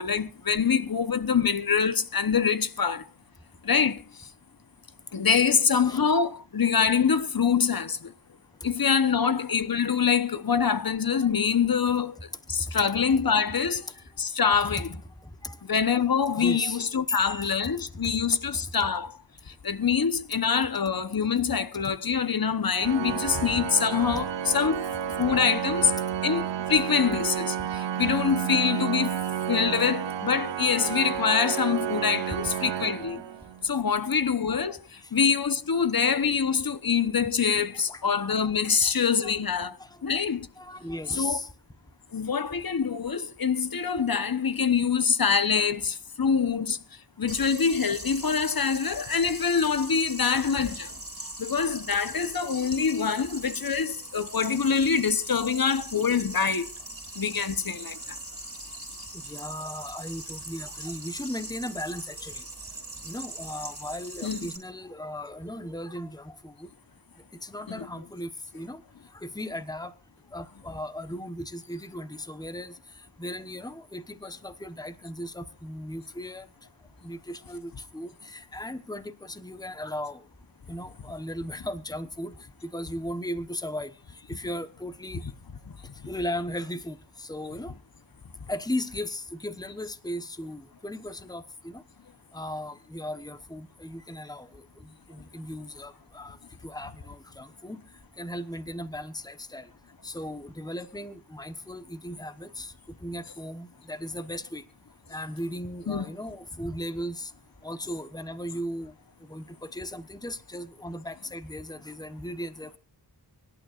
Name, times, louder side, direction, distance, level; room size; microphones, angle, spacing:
voice 1, 0.0-3.0 3.6-4.0 5.1-8.0 8.6-12.1 12.5-13.8 14.2-14.9 15.7-19.1 19.6-24.8 25.2-25.9 26.2-29.1 29.5-33.2 33.6-34.8 35.1-39.8 40.0-40.5 41.1-41.4 42.1-46.8 47.2-50.9 51.4-56.7 57.2-58.0 64.2-64.5 67.8-67.9 105.9-106.1, left 6 dB, 55° left, 1.0 m, -25 dB
voice 2, 13.0-13.4 14.6-14.7 15.4-15.6 16.4-17.7 37.9-40.2 40.6-41.5 52.3-52.4 52.9-53.0 59.1-62.4 63.0-66.7 67.4-68.8 69.1-69.9 70.3-72.7 73.2-76.5 77.0-80.2 80.7-82.3 82.6-85.2 86.1-87.7 88.5-91.8 92.3-96.4 96.6-97.8 98.2-99.7 100.0-102.7 103.0-104.6 105.1-107.3 107.6-108.9 109.3-112.8, left 1 dB, 10° left, 1.1 m, -37 dB
Organ, 22.7-33.7, right 9 dB, 80° right, 0.5 m, -31 dB
sound 1, 47.3-64.6, right 1 dB, 30° right, 6.4 m, -41 dB
24.5 x 12.0 x 2.5 m
wide cardioid pair, 70°, 43 cm